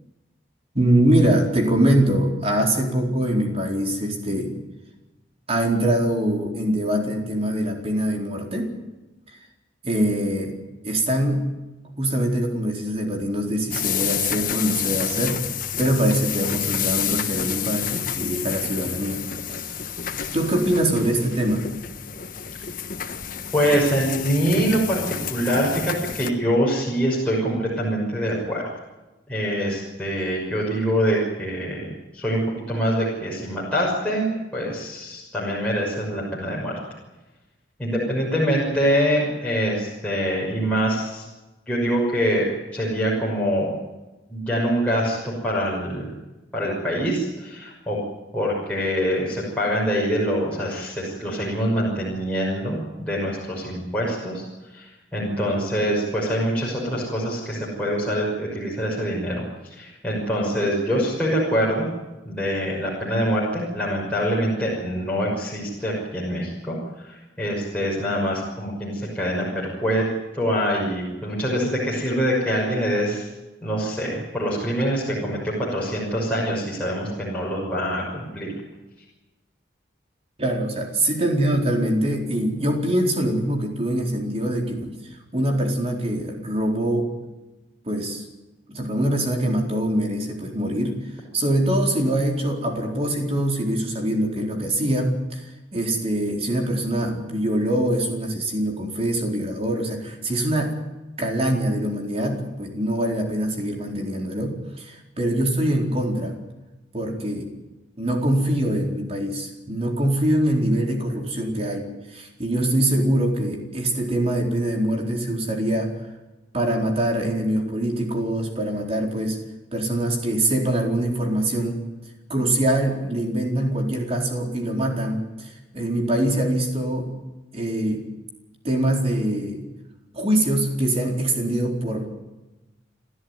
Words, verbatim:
Mm, Mira, te comento, hace poco en mi país este, ha entrado en debate el tema de la pena de muerte. Eh, están justamente los congresistas debatiendo de si se debe hacer o no se debe hacer, pero parece que vamos a entrar a un referéndum para que se elija la ciudadanía. ¿Tú qué opinas sobre este tema? Pues en mí, en lo particular, fíjate que yo sí estoy completamente de acuerdo. Este, yo digo de que soy un poquito más de que si mataste, pues también mereces la pena de muerte. Independientemente, este, y más, yo digo que sería como ya no un gasto para el, para el país, o porque se pagan de ahí de lo, o sea, se- lo seguimos manteniendo de nuestros impuestos. Entonces, pues hay muchas otras cosas que se puede usar, utilizar ese dinero. Entonces, yo sí estoy de acuerdo de la pena de muerte. Lamentablemente no existe aquí en México. Este es nada más como quien dice cadena perpetua y pues muchas veces de qué sirve de que a alguien le des, no sé, por los crímenes que cometió cuatrocientos años y sabemos que no los va a cumplir. Claro, o sea, sí te entiendo totalmente y yo pienso lo mismo que tú en el sentido de que una persona que robó, pues, o sea, una persona que mató merece pues morir, sobre todo si lo ha hecho a propósito, si lo hizo sabiendo qué es lo que hacía, este, si una persona violó, es un asesino confeso, violador, o sea, si es una calaña de la humanidad, pues no vale la pena seguir manteniéndolo, pero yo estoy en contra porque no confío en mi país, no confío en el nivel de corrupción que hay. Y yo estoy seguro que este tema de pena de muerte se usaría para matar enemigos políticos, para matar pues personas que sepan alguna información crucial, le inventan cualquier caso y lo matan. En mi país se ha visto eh, temas de juicios que se han extendido por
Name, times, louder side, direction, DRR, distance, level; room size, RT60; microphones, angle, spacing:
voice 1, 0.7-4.5 5.5-8.7 9.8-10.6 10.8-11.5 12.0-15.4 15.8-19.2 19.5-19.6 20.1-21.7 80.4-84.9 85.3-87.1 87.8-88.2 88.7-91.0 91.3-100.9 101.2-106.4 106.9-107.5 108.0-116.0 116.5-119.4 119.7-121.8 122.3-127.1 127.5-128.0 128.6-129.7 130.1-132.1, right 1 dB, 35° right, 2 dB, 4.3 m, -23 dB
sound 1, 13.7-26.3, left 9 dB, 45° left, 1.4 m, -29 dB
voice 2, 23.5-25.0 25.3-28.6 29.3-31.9 32.1-36.7 37.8-41.2 41.7-43.7 44.3-46.1 46.5-48.0 48.3-54.4 54.7-61.9 62.2-70.0 70.3-73.3 73.6-78.5, equal, 5° left, -6 dB, 6.0 m, -24 dB
29.0 x 13.5 x 9.8 m, 1.1 s
head